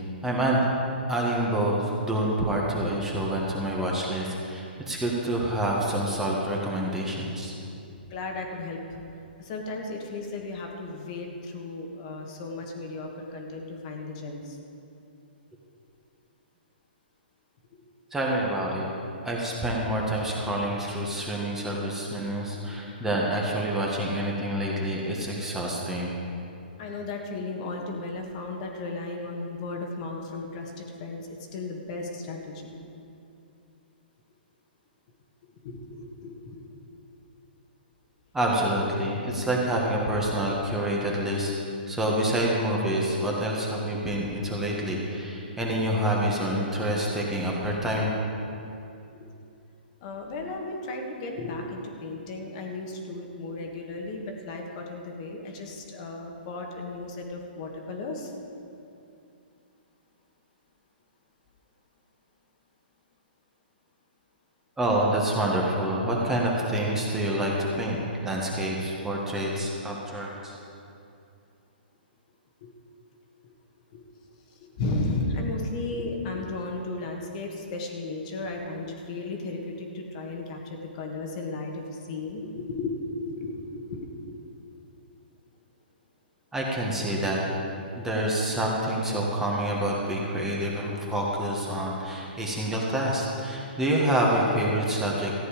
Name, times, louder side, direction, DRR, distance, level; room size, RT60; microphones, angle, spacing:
voice 1, 0.2-0.7 1.1-7.5 18.1-18.9 19.2-26.1 38.3-41.5 41.9-48.1 64.8-68.0 68.2-70.5 86.5-87.4 87.9-95.3, right 1 dB, 5° right, -3 dB, 1.5 m, -27 dB
voice 2, 7.9-8.8 9.4-14.6 22.7-22.8 26.8-32.8 35.6-36.6 49.1-49.3 50.0-58.3 72.6-72.7 73.9-74.1 74.6-81.8 82.1-84.1, left 2 dB, 40° left, 1 dB, 1.7 m, -35 dB
14.5 x 9.4 x 5.1 m, 2.7 s
hypercardioid pair, 145°, 6 cm